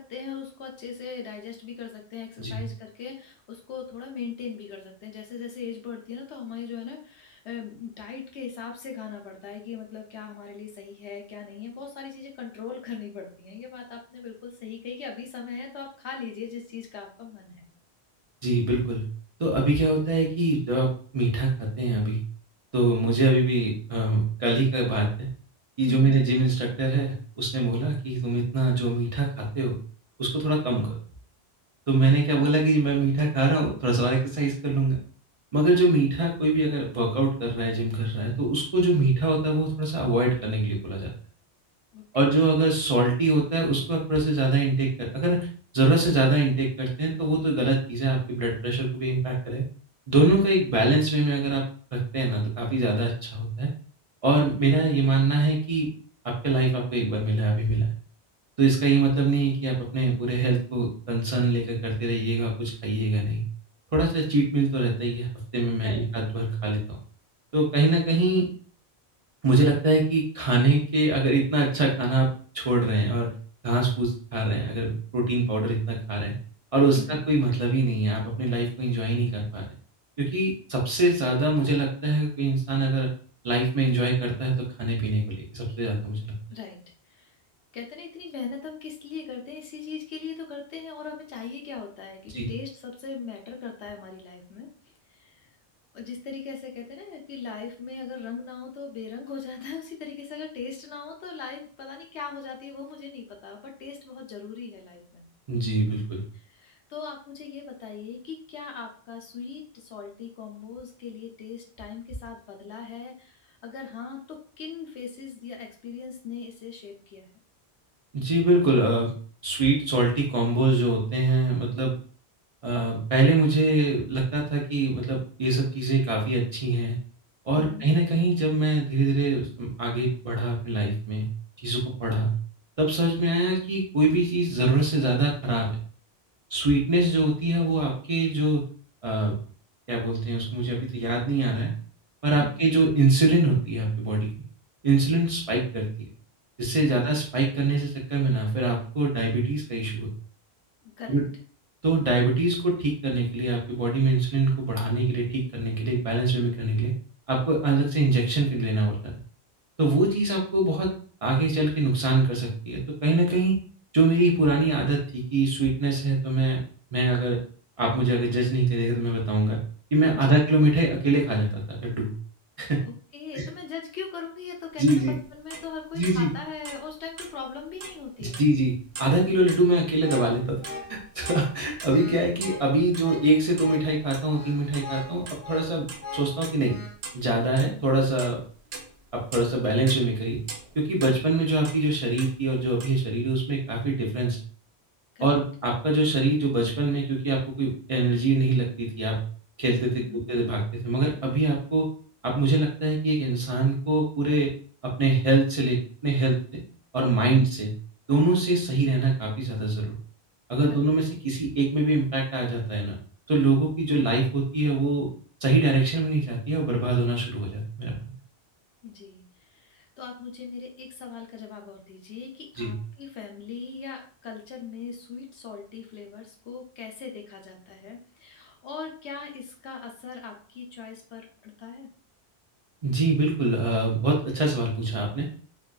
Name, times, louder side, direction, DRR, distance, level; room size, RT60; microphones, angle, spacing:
voice 1, 0.0-17.6 25.8-26.2 32.3-32.5 41.9-42.4 65.8-66.1 76.9-77.2 86.1-86.2 86.5-86.8 87.1-87.3 87.7-94.7 95.1-95.5 95.9-105.3 106.3-117.3 127.6-127.9 142.4-142.7 146.9-147.2 150.8-151.2 170.1-170.4 172.8-175.0 175.3-178.5 195.2-195.4 200.0-200.3 207.2-207.5 210.7-210.9 218.8-231.9, left 6 dB, 90° left, 2 dB, 0.9 m, -39 dB
voice 2, 18.4-19.1 19.4-22.2 22.7-25.3 25.8-29.7 30.2-31.0 31.9-35.0 35.5-41.1 42.1-49.6 50.1-51.6 51.9-53.7 54.2-55.9 56.2-57.9 58.6-63.4 63.9-65.3 65.5-67.0 67.5-68.5 69.4-72.3 72.5-73.3 73.6-76.3 76.7-79.7 80.2-83.1 83.4-86.4 92.3-92.5 105.5-106.2 118.1-119.1 119.4-121.9 122.6-127.0 127.5-131.3 131.6-132.3 132.8-135.8 136.5-138.6 139.0-139.3 139.9-141.7 142.2-144.3 144.8-146.1 146.6-150.1 151.1-151.2 151.8-156.9 157.3-159.1 159.8-160.9 161.2-163.6 163.9-166.6 166.9-167.4 167.8-169.6 169.9-172.1 172.6-172.8 173.3-173.4 174.8-175.1 175.9-176.3 178.2-180.6 180.9-185.9 186.1-186.8 187.1-188.4 189.1-190.4 190.8-194.4 195.2-199.2 199.6-201.9 202.2-204.5 204.8-206.6 206.9-207.7 208.1-209.9 210.5-212.9 213.3-215.1 215.4-218.0 222.6-222.8 232.8-235.3, right 2 dB, 45° right, -1 dB, 0.5 m, -24 dB
sound 1, 174.9-176.3 176.6-176.9 177.2-178.0 178.3-178.7 179.0-180.3 180.6-183.3 183.6-183.7 184.0-185.4 185.9-186.2 186.4-187.9 188.2-188.4 188.7-189.6 189.9-191.8 192.1-192.9, right 4 dB, 70° right, 0.8 m, -40 dB
sound 2, 180.0-186.9, left 2 dB, 55° left, 0.8 m, -40 dB
2.5 x 2.4 x 2.2 m, 0.43 s
omnidirectional pair, 1.1 m